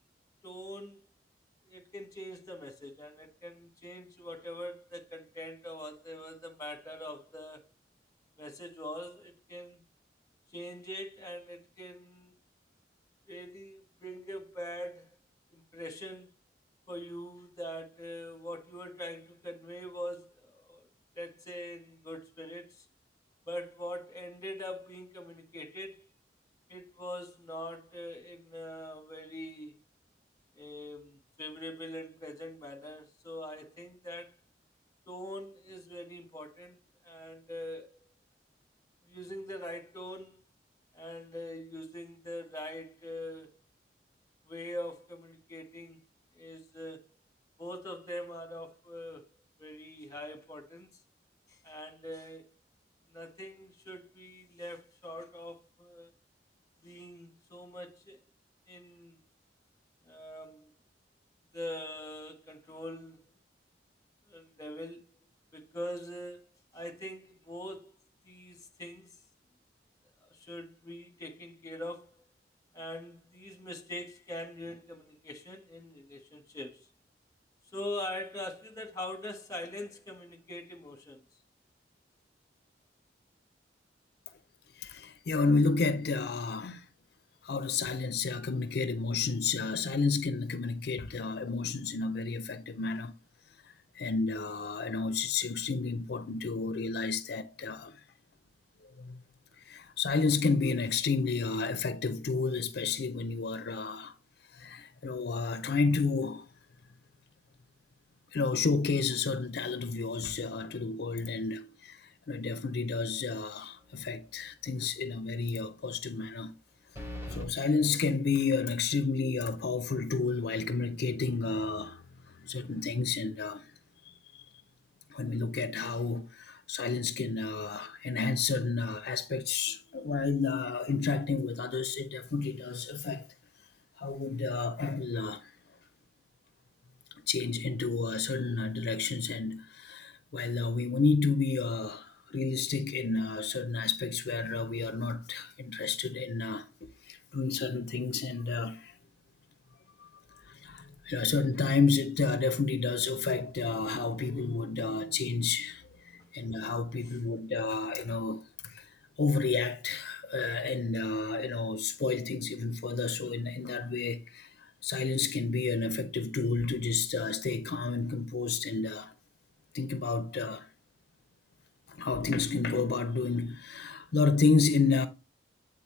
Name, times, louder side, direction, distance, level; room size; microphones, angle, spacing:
voice 1, 0.4-1.0 1.6-7.7 8.4-9.8 10.5-12.3 13.3-15.1 15.5-16.3 16.9-20.9 21.1-22.8 23.5-26.0 26.7-29.7 30.5-34.3 35.1-36.8 37.0-37.9 39.1-40.4 40.9-43.5 44.5-46.0 46.3-47.0 47.6-49.3 49.6-50.9 51.5-52.5 53.1-56.1 56.8-58.2 58.7-59.2 60.0-60.7 61.5-63.2 64.3-65.1 65.5-66.5 66.7-67.9 68.2-69.1 70.2-72.2 72.7-76.9 77.7-81.2 157.0-157.2, left 1 dB, 20° left, 1.3 m, -43 dB
voice 2, 84.8-86.9 87.4-93.1 94.0-98.0 99.0-99.2 99.6-104.1 104.5-106.5 108.3-116.5 117.3-122.0 122.3-123.7 124.0-124.4 125.1-133.3 134.0-135.5 137.3-149.0 150.0-169.1 169.7-170.7 171.9-175.1, left 4 dB, 60° left, 0.5 m, -31 dB
sound 1, 113.8-114.3 114.7-114.8 116.9-117.5, left 1 dB, 15° right, 4.6 m, -40 dB
8.7 x 3.8 x 4.3 m
head